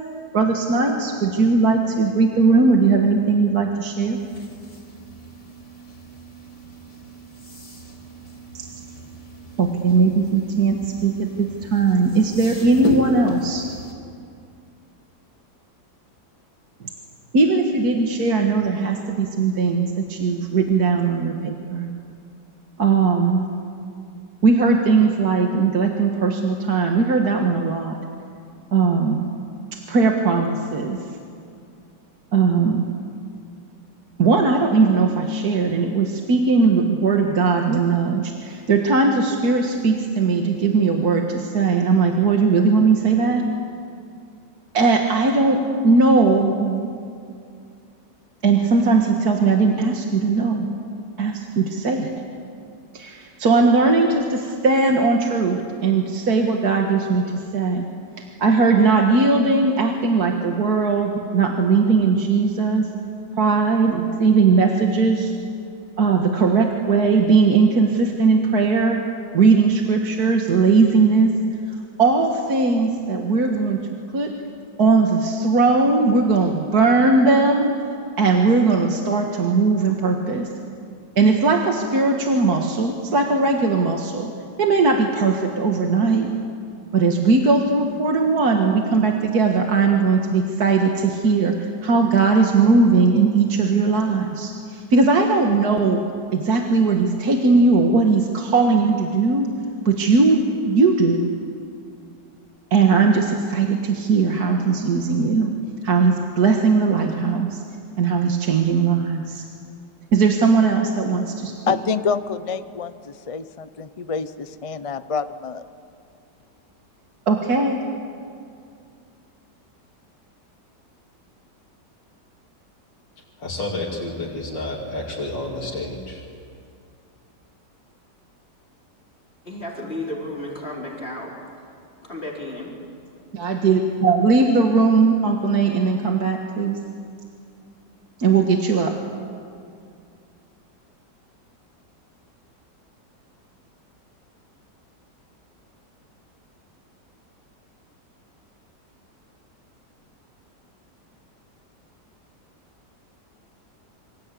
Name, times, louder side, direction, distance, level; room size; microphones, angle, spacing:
voice 1, 0.3-4.2 8.5-8.6 9.6-13.6 17.3-21.9 22.8-23.5 24.4-28.0 28.7-29.3 29.9-31.0 32.3-32.9 34.2-43.5 44.7-46.8 48.4-50.7 51.2-52.1 52.9-57.2 57.5-57.9 58.2-62.9 63.4-65.3 66.0-69.0 69.3-71.3 71.7-73.8 74.1-74.3 74.8-77.7 78.2-80.5 81.2-84.3 84.6-86.3 86.9-96.0 96.3-99.5 99.9-101.3 102.7-105.5 105.8-107.6 108.0-109.4 110.1-111.8 117.3-117.8 133.3-136.8 138.2-138.9, right 4 dB, 60° right, 2.1 m, -19 dB
sound 1, 4.1-13.9, equal, 70° left, 4.8 m, -36 dB
voice 2, 111.7-115.6, left 5 dB, 50° left, 0.4 m, -27 dB
voice 3, 123.4-126.2, left 2 dB, 85° left, 3.5 m, -30 dB
voice 4, 129.4-131.3 132.1-132.7, left 1 dB, 35° left, 4.4 m, -32 dB
27.0 x 25.0 x 8.5 m
omnidirectional pair, 1.9 m